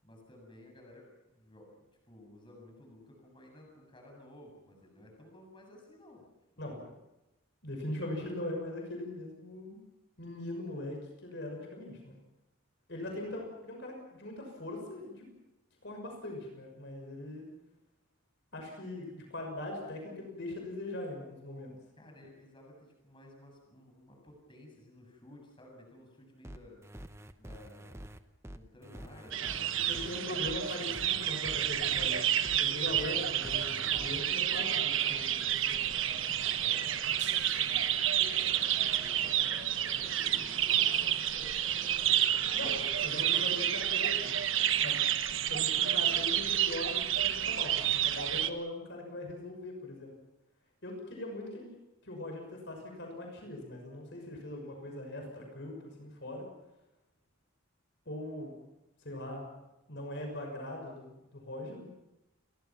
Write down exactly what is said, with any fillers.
Mas também a galera, tipo, usa muito o Luka como ainda um cara novo, mas ele não é tão novo mais assim, não. Não, definitivamente ele não é mais aquele mesmo menino, moleque que ele era antigamente, né? Ele ainda tem muita, ele é um cara de muita força e de, que corre bastante, né? Mas ele, acho que de qualidade técnica ele deixa a desejar em alguns momentos. Cara, ele precisava ter tipo, mais uma, uma potência assim, no chute, sabe? Meter um chute meio da... da... Ele tem um problema parecido com que o Roger testasse ficar no Matias, mas eu não sei se ele fez alguma coisa extra-campo, assim, fora. Ou, sei lá, não é do agrado do, do Roger.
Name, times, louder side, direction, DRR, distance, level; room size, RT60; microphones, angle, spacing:
voice 1, 0.0-6.3 6.6-6.8 13.0-13.3 22.0-26.8 27.4-27.9 28.5-29.7 32.5-32.6 36.6-37.0 38.3-38.6 39.1-42.3, left 1 dB, 25° left, 1 dB, 7.4 m, -55 dB
voice 2, 7.6-9.8 10.2-12.1 12.9-15.3 15.8-17.5 18.5-21.8 29.9-35.8 42.5-44.3 44.8-45.0 45.5-50.1 50.8-51.7 52.0-56.5 58.1-58.5 59.0-59.4 59.9-61.9, left 1 dB, 55° left, 2 dB, 6.3 m, -41 dB
sound 1, 26.4-34.2, right 1 dB, 15° right, 0.9 m, -47 dB
sound 2, 29.3-48.5, right 10 dB, 70° right, 1.4 m, -30 dB
sound 3, 29.6-44.8, right 2 dB, 35° right, 3.2 m, -51 dB
29.5 x 23.0 x 6.0 m, 0.95 s
head